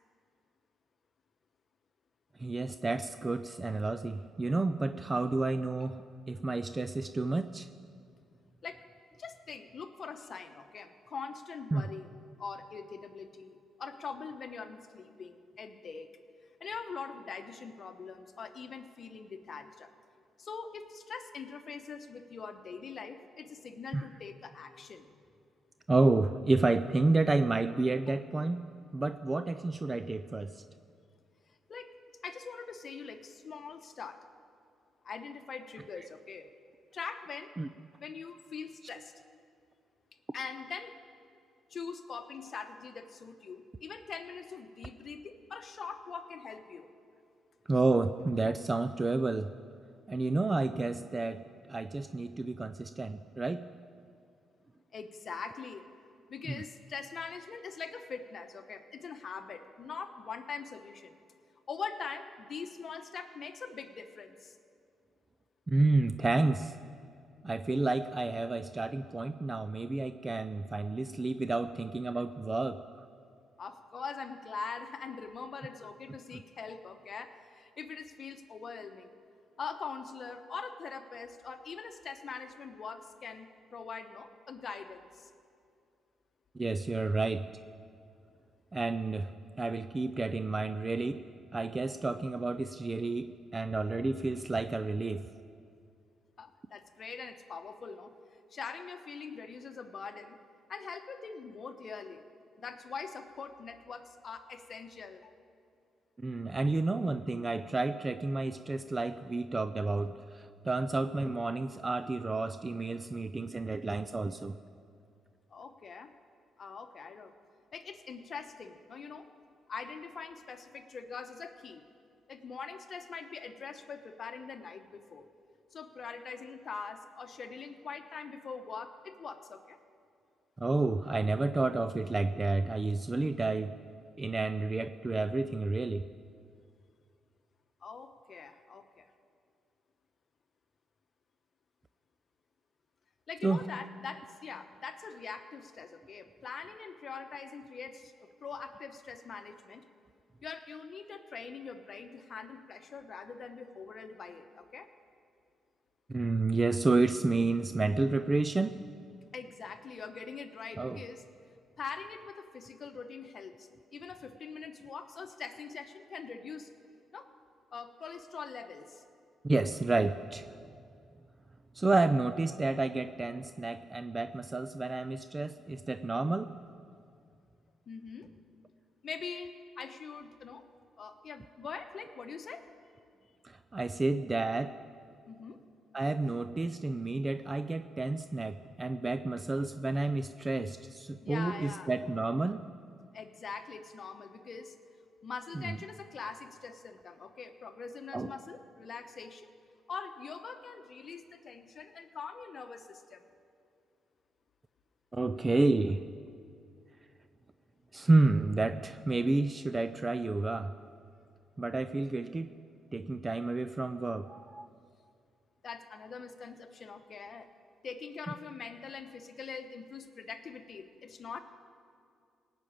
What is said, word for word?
Yes, that's good analogy. You know, but how do I know if my stress is too much? Like, just think, look for a sign, okay? Constant worry or irritability or trouble when you're not sleeping, headache, and you have a lot of digestion problems or even feeling detached. So, if stress interfaces with your daily life, it's a signal to take a action. Oh, if I think that I might be at that point, but what action should I take first? Like, I just wanted to say you like small start. Identify triggers, okay? Track when when you feel stressed and then choose coping strategy that suit you. Even ten minutes of deep breathing or a short walk can help you. Oh, that sounds doable. And you know, I guess that I just need to be consistent, right? Exactly. Because stress management is like a fitness, okay? It's a habit, not one time solution. Over time, these small steps makes a big difference. Hmm, thanks. I feel like I have a starting point now. Maybe I can finally sleep without thinking about work. Of course, I'm glad and remember it's okay to seek help, okay? If it is, feels overwhelming. A counselor or a therapist or even a stress management works can provide no a guidance. Yes, you're right. And I will keep that in mind, really. I guess talking about this really and already feels like a relief. Uh, that's great and it's powerful, no? Sharing your feelings reduces a burden and help you think more clearly. That's why support networks are essential. Mm, and you know one thing, I tried tracking my stress like we talked about. Turns out my mornings are the rawest emails, meetings, and deadlines also. Okay. Ah, okay, I don't. Like it's interesting. No, you know, identifying specific triggers is a key. Like morning stress might be addressed by preparing the night before. So prioritizing tasks or scheduling quiet time before work, it works, okay? Oh, I never thought of it like that. I usually dive in and react to everything really. Okay, okay. Like you know So, that that's yeah, that's a reactive stress, okay? Planning and prioritizing creates a proactive stress management. You're you need to train in your brain to handle pressure rather than be overwhelmed by it, okay? mm, yes, so it means mental preparation. Exactly, you're getting it right Oh, because pairing it with a physical routine helps. Even a fifteen minutes walks or stretching session can reduce no, uh, cholesterol levels. yes, right. So I have noticed that I get tense neck and back muscles when I'm stressed. Is that normal? Mm-hmm. Maybe I should, you know, uh, yeah, go ahead. Like, what do you say? I said that Mm-hmm. I have noticed in me that I get tense neck and back muscles when I'm stressed. So Yeah, is yeah. that normal? Exactly, it's normal because muscle tension is a classic stress symptom. Okay, progressiveness Oh, muscle, relaxation, or yoga can release the tension and calm your nervous system. okay. Hmm, that maybe should I try yoga? But I feel guilty taking time away from work. That's another misconception. Okay, taking care of your mental and physical health improves productivity. It's not.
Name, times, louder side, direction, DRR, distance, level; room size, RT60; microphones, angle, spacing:
voice 1, 2.4-6.0 6.3-7.7 11.7-11.8 23.9-24.0 25.9-28.6 28.9-30.6 37.6-37.7 47.7-49.5 50.1-51.4 51.7-53.7 56.5-56.6 65.7-66.7 67.4-73.1 86.5-87.5 88.7-89.3 89.6-91.2 91.5-95.3 106.2-114.6 130.6-133.7 134.2-136.1 143.4-143.6 156.1-158.8 160.8-161.0 169.4-170.5 171.8-176.5 183.4-184.7 185.9-192.6 195.5-195.8 198.1-198.3 205.1-206.0 207.9-210.7 211.6-212.5 212.9-214.7, right 3 dB, 25° right, 11 dB, 0.4 m, -30 dB
voice 2, 9.2-12.1 12.4-16.1 16.6-19.9 20.4-25.1 28.1-28.2 31.7-31.9 32.2-34.2 35.0-36.5 36.9-37.5 38.0-39.1 40.3-40.9 41.7-46.9 54.9-55.9 56.3-61.1 61.7-64.6 73.6-79.1 79.6-85.3 96.4-98.1 98.5-100.4 100.7-102.2 102.6-105.3 115.5-116.1 116.6-117.3 117.7-119.3 119.7-121.8 122.3-125.3 125.7-129.8 137.8-139.1 143.3-148.1 148.4-149.8 150.4-154.9 159.3-161.2 161.8-166.7 167.1-167.3 167.7-169.0 177.9-178.3 179.0-180.6 181.0-182.6 185.3-185.6 191.2-191.9 193.1-194.8 195.2-199.5 199.9-203.2 215.6-217.5 217.8-221.4, left 5 dB, 50° left, 8 dB, 1.0 m, -43 dB
18.0 x 6.0 x 8.6 m, 2.4 s
cardioid pair, 85°, 0 cm